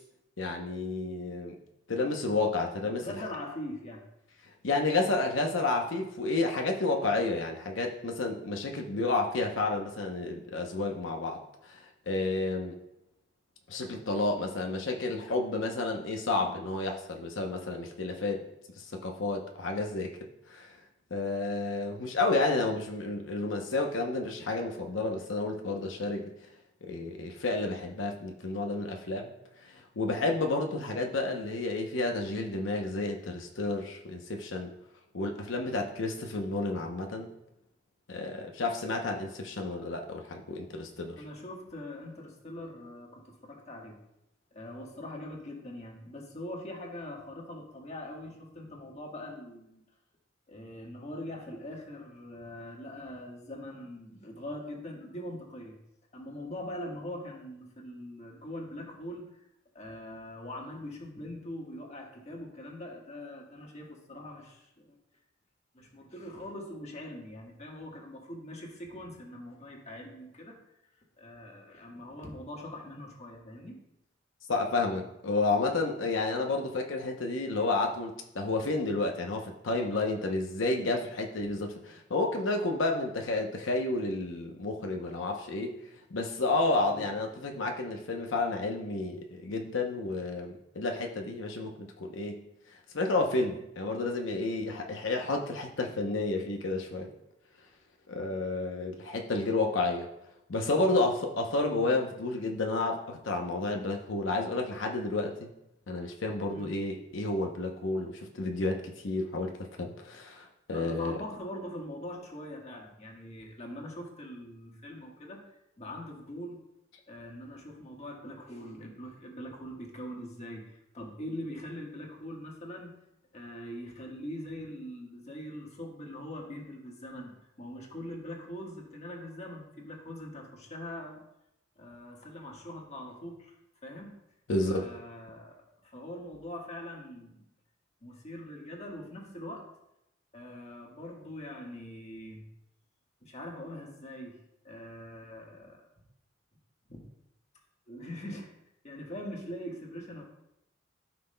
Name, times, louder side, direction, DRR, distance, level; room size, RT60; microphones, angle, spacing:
voice 1, 0.4-1.5 1.9-3.1 4.6-11.4 11.7-11.8 12.1-12.8 13.7-18.5 18.8-20.1 20.5-20.8 21.1-26.3 26.8-29.3 29.6-34.7 35.1-37.3 38.1-41.2 74.5-85.8 86.1-92.4 92.9-97.1 98.1-100.1 100.5-105.5 105.9-109.5 109.8-111.1 134.5-134.9, left 2 dB, 80° left, 2 dB, 0.7 m, -31 dB
voice 2, 2.8-4.0 30.7-30.8 41.2-44.0 44.5-49.8 50.5-55.8 56.1-59.4 59.7-65.0 65.7-70.6 71.2-73.8 86.9-87.1 106.5-106.8 110.7-115.4 115.8-116.6 117.1-122.9 123.3-131.2 131.8-133.6 133.8-134.1 134.7-135.5 135.8-137.4 138.0-139.6 140.3-142.4 143.2-144.4 144.6-145.8 146.9-147.0 147.9-148.5 148.8-150.2, left 1 dB, 35° left, 0 dB, 1.4 m, -42 dB
13.5 x 5.9 x 2.2 m, 0.85 s
head